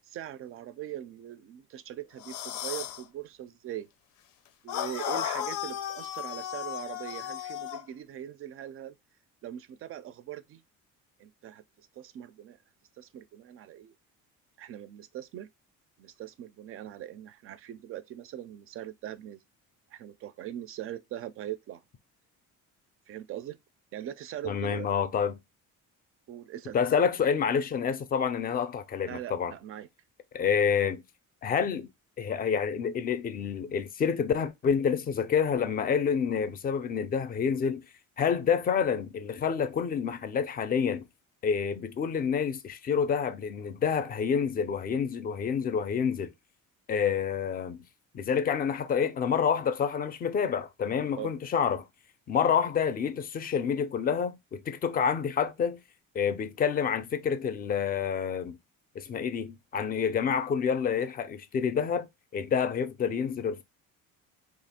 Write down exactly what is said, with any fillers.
سعر العربية اللي أنت اشتريتها دي بتتغير في البورصة إزاي؟ وإيه الحاجات اللي بتأثر على سعر العربية؟ هل في موديل جديد هينزل؟ هل هل لو مش متابع الأخبار دي أنت هتستثمر بناء هتستثمر بناء على إيه؟ إحنا ما بنستثمر بنستثمر بناء على إن إحنا عارفين دلوقتي مثلا إن سعر الذهب نازل، إحنا متوقعين إن سعر الذهب هيطلع. فهمت قصدي؟ يعني دلوقتي سعر تمام. الدولار اه طيب كنت والإذا هسألك سؤال، معلش أنا آسف طبعا إن أنا أقطع لا كلامك لا طبعا. لا معاك. آه، هل يعني ال- ال- ال- ال- سيرة الذهب أنت لسه ذاكرها لما قال إن بسبب إن الذهب هينزل، هل ده فعلا اللي خلى كل المحلات حاليا آه، بتقول للناس اشتروا ذهب لأن الذهب هينزل وهينزل وهينزل وهينزل؟ آه لذلك يعني انا حتى ايه، انا مره واحده بصراحه انا مش متابع تمام، ما اه كنتش اعرف. مره واحده لقيت السوشيال ميديا كلها والتيك توك عندي حتى آه بيتكلم عن فكره ال آه، اسمها ايه دي، عن يا جماعه كله يلا يلحق يشتري ذهب، الذهب هيفضل ينزل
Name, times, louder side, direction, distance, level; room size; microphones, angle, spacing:
voice 1, 0.1-3.9 4.6-9.0 9.4-10.6 11.2-12.6 13.0-13.9 14.6-15.5 16.0-19.4 19.9-21.8 23.1-23.6 23.9-25.0 26.3-26.9 29.0-29.9 51.2-51.3, right 11 dB, 45° right, 0.4 m, -41 dB
sound 1, 2.2-3.0 4.7-7.8, left 11 dB, 85° left, 0.6 m, -35 dB
voice 2, 24.4-25.4 26.7-29.5 30.3-31.0 31.4-31.9 32.2-37.8 38.2-41.0 41.4-46.3 46.9-47.8 48.1-51.8 52.3-55.8 56.1-58.6 59.0-62.1 62.3-63.6, left 7 dB, 30° left, 0.4 m, -28 dB
2.8 x 2.5 x 4.1 m
cardioid pair, 140°, 32 cm